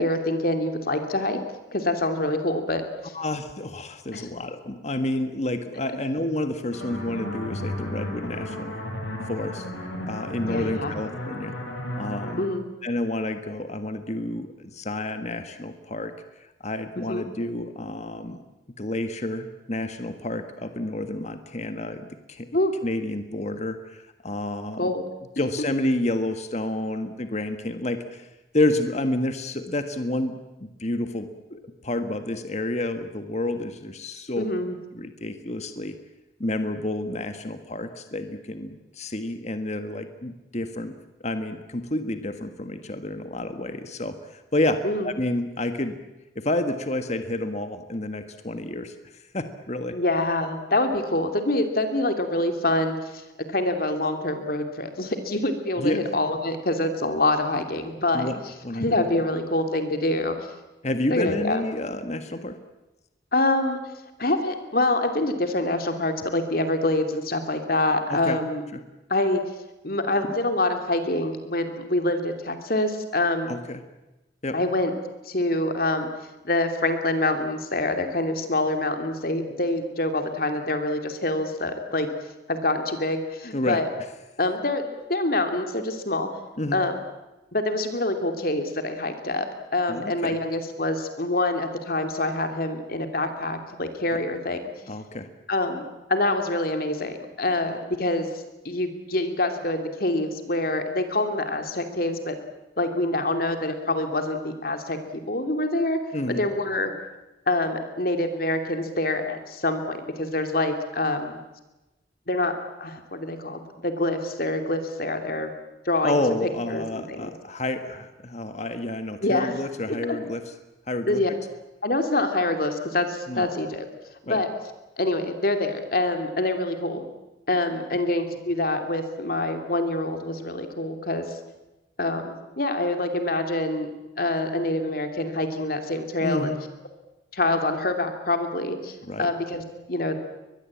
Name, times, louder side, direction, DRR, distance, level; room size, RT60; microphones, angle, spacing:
voice 1, 0.0-1.4 1.7-3.1 4.1-4.3 10.5-10.9 12.4-12.6 17.1-17.2 22.5-22.7 24.8-25.0 34.4-34.8 44.8-45.1 49.9-53.2 53.5-58.3 58.8-60.4 61.1-61.6 63.3-63.8 64.2-68.6 69.1-69.4 69.8-73.6 74.5-74.9 75.2-76.1 76.4-82.1 82.5-83.9 84.4-86.3 86.7-87.0 87.5-89.5 89.7-94.6 95.5-95.8 96.1-98.3 98.6-102.3 102.8-106.0 106.4-106.9 107.5-111.4 112.3-115.5 115.8-116.1 116.7-117.3 119.2-119.5 119.9-120.2 121.1-121.3 121.8-123.9 124.2-124.5 125.0-127.1 127.5-131.4 132.0-133.9 134.2-136.5 137.3-139.6 139.9-140.2, left 2 dB, 55° left, 7 dB, 2.7 m, -26 dB
voice 2, 3.1-8.8 9.2-9.7 10.1-11.5 11.9-12.4 12.8-16.1 16.4-18.4 18.8-22.5 22.8-24.9 25.4-28.3 28.5-34.4 34.9-35.9 36.4-41.0 41.2-46.0 46.3-50.0 55.8-56.0 58.1-58.9 60.8-62.6 68.1-68.4 68.7-68.8 73.5-73.8 74.4-74.6 83.5-83.8 86.6-86.8 89.9-90.4 94.1-94.2 94.9-95.3 106.1-106.4 116.0-120.4 120.9-121.2 123.3-123.5 124.3-124.4 136.2-136.6 139.0-139.3, left 1 dB, 40° left, 9 dB, 1.6 m, -29 dB
sound 1, 6.7-12.4, left 1 dB, 90° left, 5.9 m, -34 dB
23.5 x 21.0 x 8.6 m, 1.0 s
head